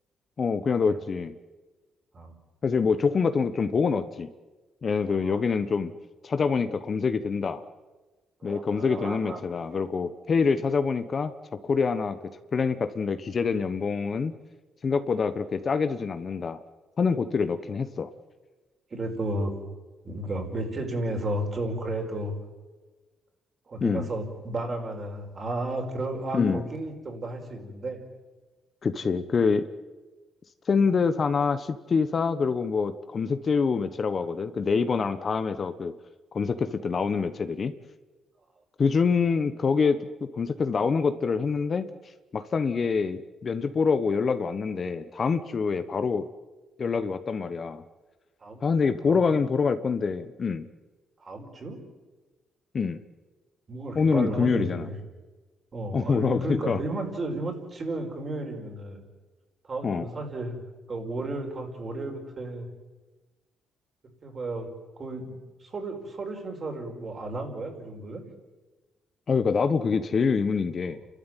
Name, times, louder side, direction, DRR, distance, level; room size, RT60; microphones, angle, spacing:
voice 1, 0.4-1.3 2.6-4.3 4.8-5.9 6.2-7.6 8.4-11.3 11.6-12.2 12.5-14.3 14.8-16.6 17.0-18.1 23.8-24.1 26.3-26.6 28.8-29.7 30.7-35.9 36.3-37.7 38.8-40.0 40.3-41.9 42.3-46.3 46.8-47.8 48.6-50.7 52.7-53.0 53.9-54.9 55.9-56.8 59.8-60.1 69.3-71.0, left 5 dB, 45° left, 10 dB, 1.2 m, -25 dB
voice 2, 5.0-5.4 8.4-9.4 12.0-12.1 18.9-19.5 20.0-22.4 23.7-28.0 48.4-48.6 49.1-49.2 51.2-51.8 53.7-54.9 55.7-59.0 59.6-60.6 60.9-62.7 64.2-64.7 65.0-68.3, right 2 dB, 40° right, 2 dB, 5.2 m, -33 dB
29.0 x 13.5 x 9.2 m, 1.2 s
cardioid pair, 90°, 0 cm